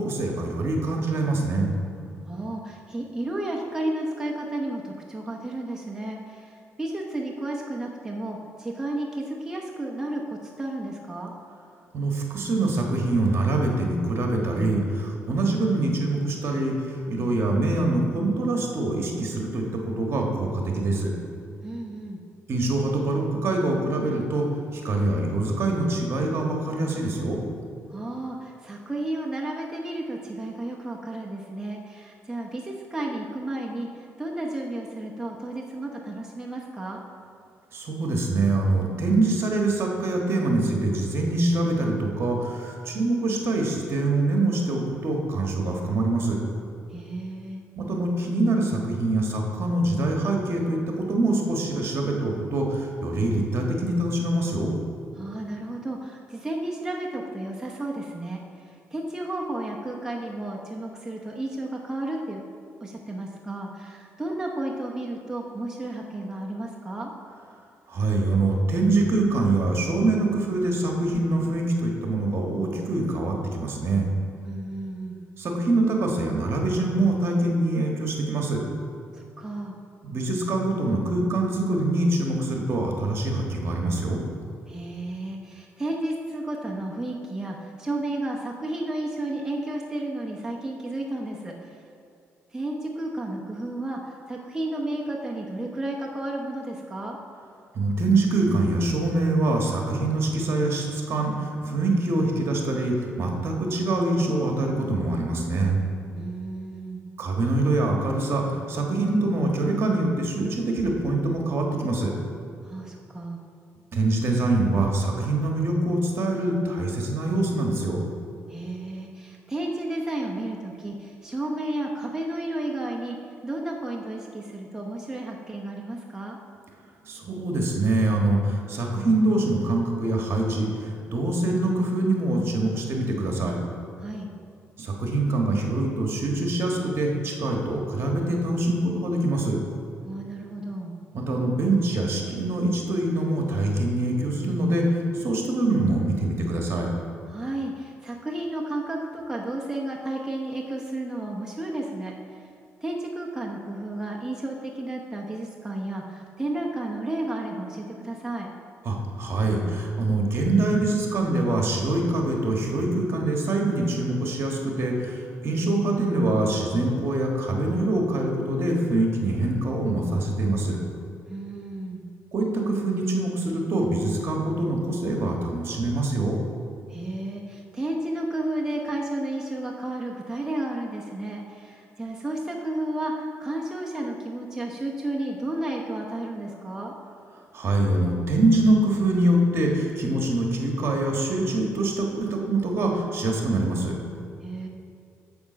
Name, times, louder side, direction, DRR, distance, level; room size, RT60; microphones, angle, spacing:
voice 1, 0.0-1.7 11.9-21.1 22.5-24.5 24.7-27.4 37.7-46.4 47.8-54.7 67.9-74.1 75.4-78.6 80.0-84.2 97.7-105.8 107.2-112.1 113.9-118.0 127.0-133.6 134.8-139.6 141.1-146.9 158.8-170.8 172.3-176.4 187.5-193.9, right 2 dB, 55° right, 1 dB, 1.4 m, -24 dB
voice 2, 2.2-11.3 21.6-22.2 27.9-37.0 46.9-47.6 55.2-62.4 62.8-67.1 74.4-75.2 79.1-79.8 84.7-91.8 92.5-97.2 106.1-107.0 112.6-113.4 118.5-123.2 123.4-126.4 134.0-134.3 140.0-140.9 147.3-152.5 152.8-158.5 171.3-172.1 176.9-186.9 194.4-194.7, right 1 dB, 10° right, -2 dB, 0.8 m, -32 dB
7.3 x 7.1 x 5.1 m, 2.4 s
cardioid pair, 105°, 5 cm